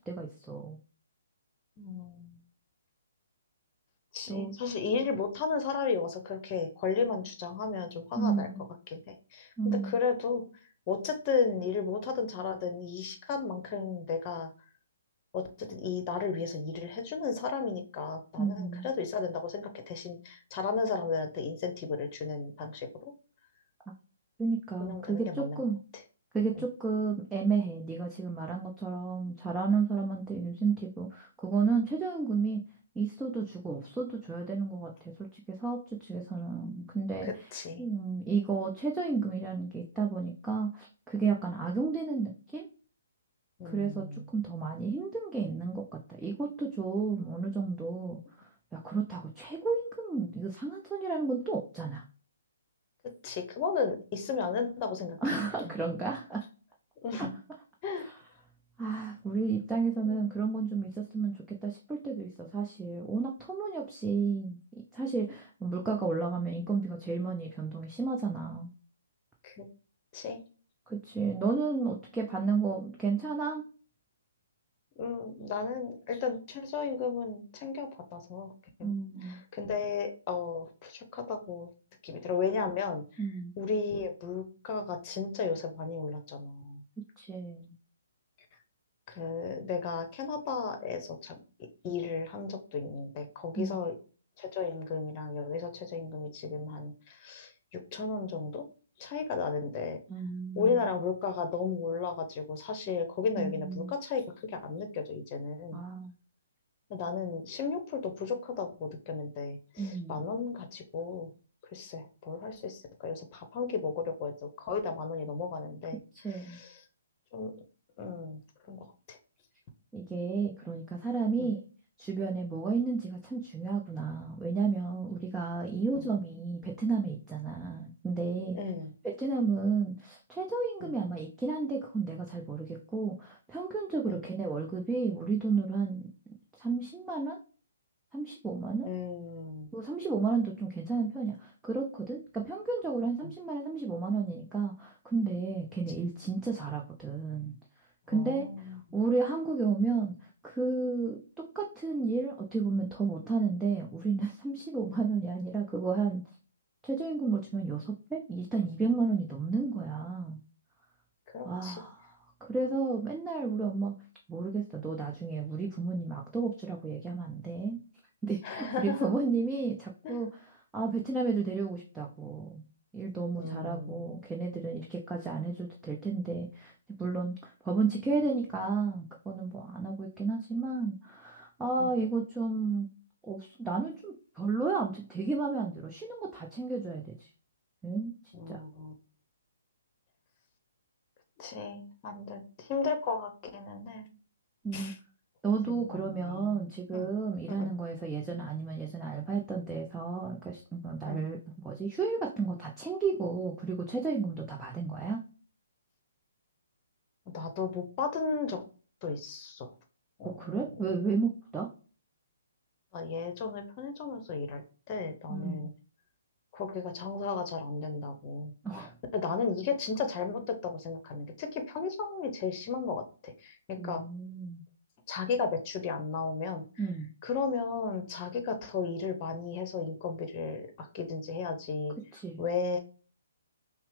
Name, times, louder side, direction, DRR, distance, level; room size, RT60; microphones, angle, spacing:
voice 1, 0.1-0.8 4.3-4.6 8.2-8.6 9.6-10.0 18.4-18.9 24.4-25.8 26.3-32.6 33.0-37.3 37.8-42.6 43.6-44.1 44.3-52.0 55.2-56.4 57.1-57.3 58.8-64.6 64.9-68.7 70.9-73.6 78.8-79.4 83.2-83.5 87.2-87.7 93.6-93.7 100.1-100.8 103.4-103.9 105.7-106.1 109.8-110.2 116.1-116.6 119.9-121.6 122.0-128.6 129.0-136.1 136.6-137.4 138.1-138.9 139.7-147.6 148.1-148.5 148.9-150.2 150.4-156.2 156.8-160.4 161.4-162.1 162.5-163.9 164.3-167.8 168.2-170.3 170.7-172.6 172.9-176.7 177.0-182.9 183.2-187.3 187.8-188.2 188.5-188.6 194.6-194.9 195.4-201.4 201.6-205.2 210.2-211.7 215.3-215.7 218.6-218.9 223.8-224.6 226.8-227.1 232.1-232.4, right 4 dB, 10° right, -2 dB, 0.6 m, -32 dB
voice 2, 1.8-2.4 4.1-8.5 8.9-10.4 10.9-14.5 15.3-23.1 24.8-25.6 26.5-26.6 37.2-37.8 43.6-44.2 53.2-55.2 57.0-57.3 57.8-58.1 60.0-60.3 69.4-69.7 70.1-70.4 75.0-78.5 78.8-78.9 79.2-81.7 82.0-83.2 83.6-86.8 89.1-91.4 91.8-93.9 94.4-98.6 99.0-100.0 100.5-105.8 106.9-111.3 111.7-116.0 116.3-116.8 117.3-117.5 118.0-118.4 118.7-119.2 121.4-121.5 125.9-126.1 128.5-128.9 130.8-130.9 134.1-134.2 138.8-139.7 143.2-143.3 148.1-149.0 154.9-155.0 161.3-161.8 168.4-169.1 170.0-170.2 173.3-174.1 181.8-181.9 188.3-188.9 191.4-194.1 194.7-195.0 195.7-196.6 196.9-197.1 197.5-197.7 201.0-201.2 207.3-208.6 209.0-209.7 210.2-210.6 212.9-215.7 216.5-218.5 218.8-218.9 219.1-224.0 225.1-226.9 227.2-232.0 232.4-232.8, left 5 dB, 30° left, 6 dB, 0.9 m, -34 dB
5.6 x 2.0 x 3.3 m, 0.37 s
hypercardioid pair, 140°, 0 cm